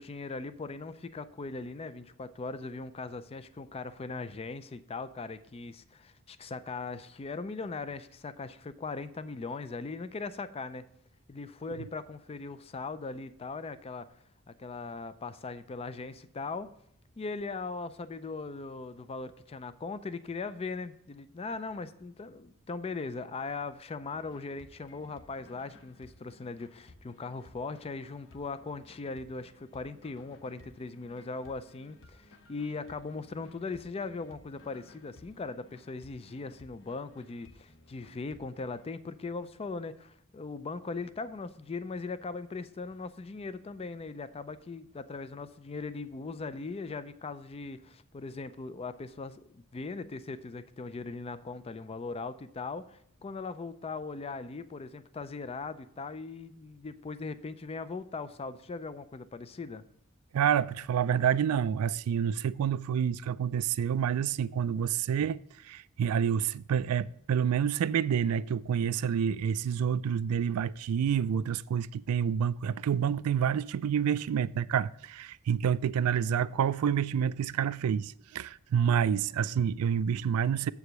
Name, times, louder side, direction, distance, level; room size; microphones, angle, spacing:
voice 1, 0.0-10.9 11.3-14.1 14.5-16.7 17.2-59.8, left 4 dB, 25° left, 0.4 m, -39 dB
sound 1, 24.1-38.9, left 2 dB, 60° left, 0.9 m, -58 dB
voice 2, 60.3-80.7, right 8 dB, 80° right, 0.3 m, -28 dB
7.7 x 4.8 x 6.7 m
head